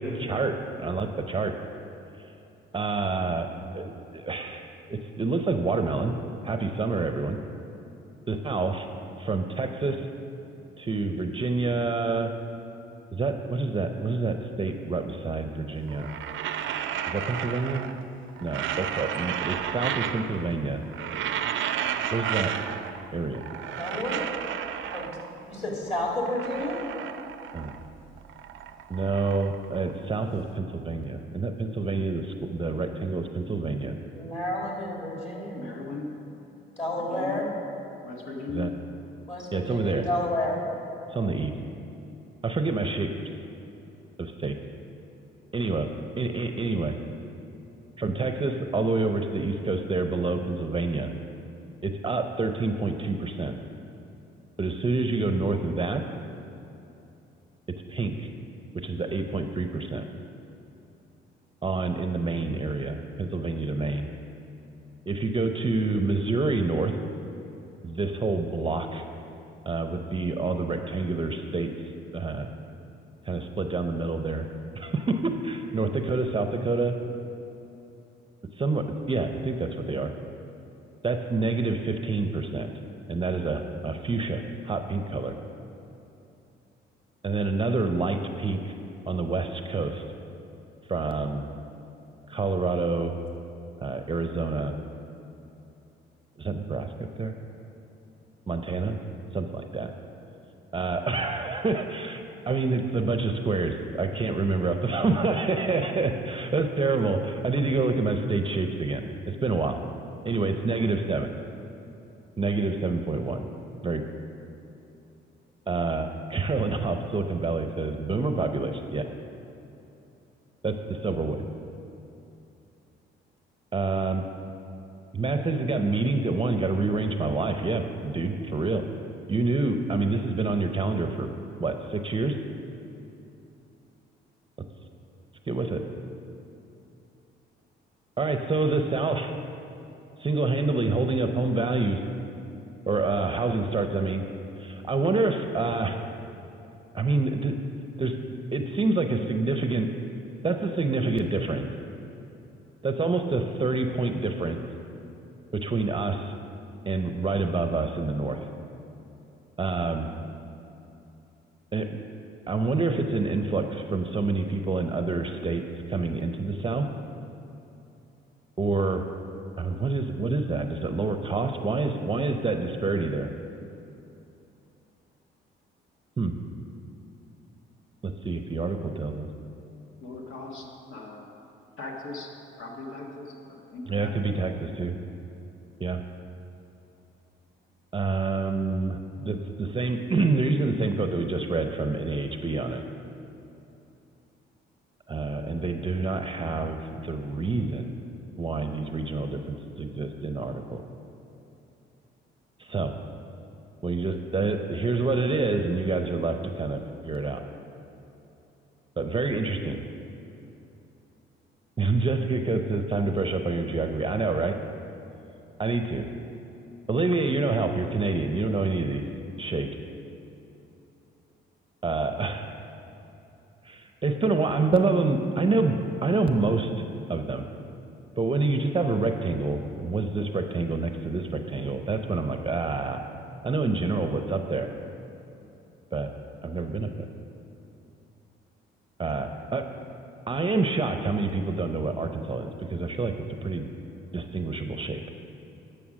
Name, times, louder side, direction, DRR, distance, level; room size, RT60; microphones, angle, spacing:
voice 1, 0.0-1.5 2.7-3.5 3.7-6.2 6.4-7.4 8.3-8.9 9.2-10.1 10.8-12.3 13.1-16.1 17.1-17.8 18.4-20.8 22.1-22.5 23.1-23.4 27.5-27.7 28.9-33.9 38.5-38.7 39.5-40.1 41.1-41.5 42.4-43.1 44.2-44.6 45.5-45.9 46.2-47.0 48.0-51.1 51.8-53.5 54.6-56.0 57.9-58.3 58.7-60.0 61.6-64.1 65.1-67.0 67.8-69.0 69.7-72.5 73.2-74.5 74.7-77.0 78.6-80.1 81.0-82.7 83.1-85.3 87.2-88.7 89.1-90.0 90.9-91.4 92.3-93.1 93.8-94.7 96.4-97.3 98.5-99.0 99.3-99.9 100.7-109.8 110.2-111.3 112.4-113.5 113.8-114.0 115.7-119.1 120.6-121.5 123.7-124.2 125.1-128.8 129.3-131.3 131.6-132.4 135.5-135.8 138.2-139.3 140.2-142.0 142.9-144.2 144.6-146.0 146.9-147.5 148.0-149.9 150.4-151.6 152.8-154.6 155.5-156.3 156.9-158.4 159.6-160.1 161.7-162.0 162.5-165.6 165.9-166.9 168.6-169.1 169.6-173.3 176.2-176.4 178.0-179.3 183.9-185.0 185.8-186.0 187.9-192.8 195.1-198.0 198.4-200.8 202.6-202.9 203.8-207.4 209.0-209.8 211.8-214.6 215.6-216.1 216.9-219.1 219.4-219.7 221.8-222.4 223.6-226.7 227.1-227.4 228.2-233.0 233.4-234.7 235.9-236.1 236.4-237.1 239.0-239.6 240.3-243.1 243.4-243.7 244.1-245.0, right 3 dB, 25° right, 7 dB, 0.6 m, -27 dB
sound 1, 15.9-18.1 18.4-20.5 20.8-23.1 23.3-25.4 25.9-27.9 28.2-30.4, right 10 dB, 75° right, 0.5 m, -32 dB
voice 2, 23.8-24.3 24.9-25.1 25.5-26.8 34.1-35.6 36.8-37.5 39.3-40.6, left 1 dB, 35° left, -2 dB, 2.6 m, -30 dB
voice 3, 35.6-36.1 37.0-37.5 38.0-38.8 180.0-181.3 181.8-182.3 182.6-184.3, left 4 dB, 85° left, 0 dB, 1.4 m, -38 dB
11.0 x 6.7 x 6.3 m, 2.8 s
cardioid pair, 90°, 20 cm